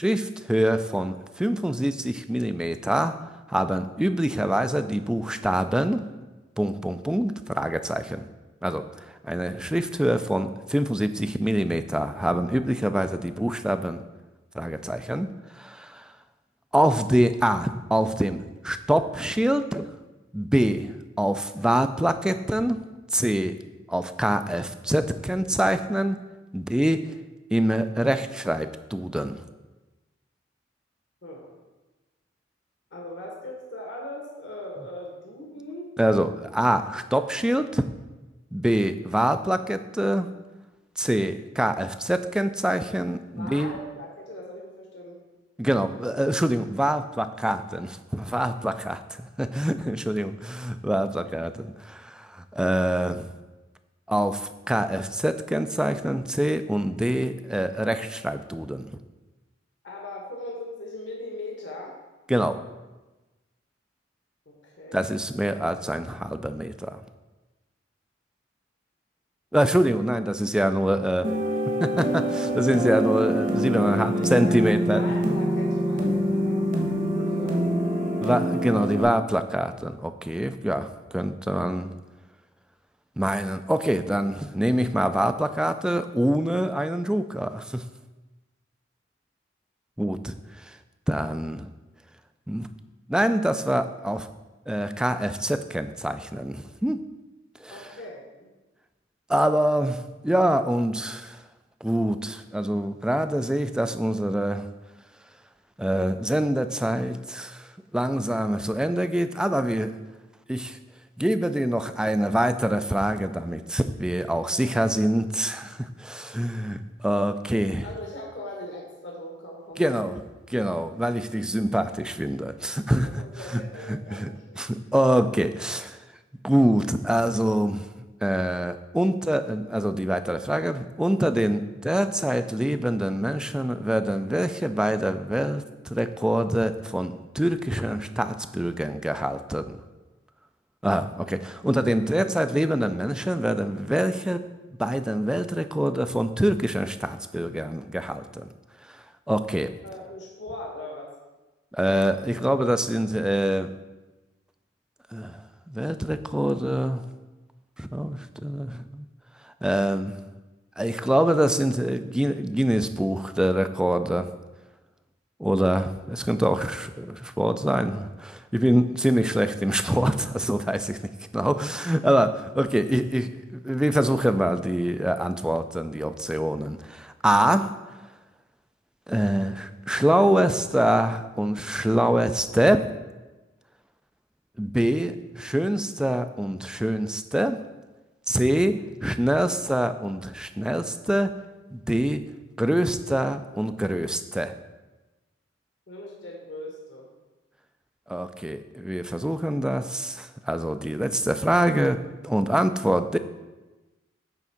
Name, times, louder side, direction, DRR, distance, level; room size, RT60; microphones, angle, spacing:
voice 1, 0.0-3.1 3.5-6.0 6.6-8.3 8.6-8.8 9.2-14.0 14.5-15.3 15.6-16.1 16.7-19.9 20.3-22.8 23.1-23.5 23.9-26.2 26.5-27.1 27.5-29.4 36.0-37.8 38.5-40.3 41.0-43.7 45.6-53.3 54.1-58.9 62.3-62.6 64.9-67.0 69.5-71.4 71.8-75.0 78.2-81.9 83.2-87.8 90.0-90.3 90.6-90.7 91.1-91.7 92.5-92.7 93.1-94.3 94.7-97.0 97.6-97.8 99.3-101.4 101.8-104.7 105.8-109.9 110.5-110.8 111.2-117.9 119.8-120.1 120.5-123.2 123.5-123.6 123.9-126.0 126.4-127.9 128.2-139.8 140.8-144.4 144.8-148.5 149.3-149.7 151.7-153.7 155.1-155.4 155.7-157.0 157.8-159.1 159.6-160.3 160.8-164.3 165.4-171.0 171.3-177.7 179.1-182.8 184.6-187.6 188.3-191.3 191.7-192.2 192.6-194.5 198.1-203.2, right 1 dB, 5° right, 9 dB, 0.3 m, -25 dB
voice 2, 32.9-35.9 43.3-45.2 59.8-61.9 64.5-65.1 73.8-77.6 97.7-98.5 117.8-120.2 123.0-124.6 149.8-151.1 195.9-197.1, left 1 dB, 70° left, -1 dB, 1.2 m, -39 dB
sound 1, 71.2-79.0, equal, 45° right, 1.2 m, -25 dB
9.0 x 3.6 x 5.8 m, 1.1 s
head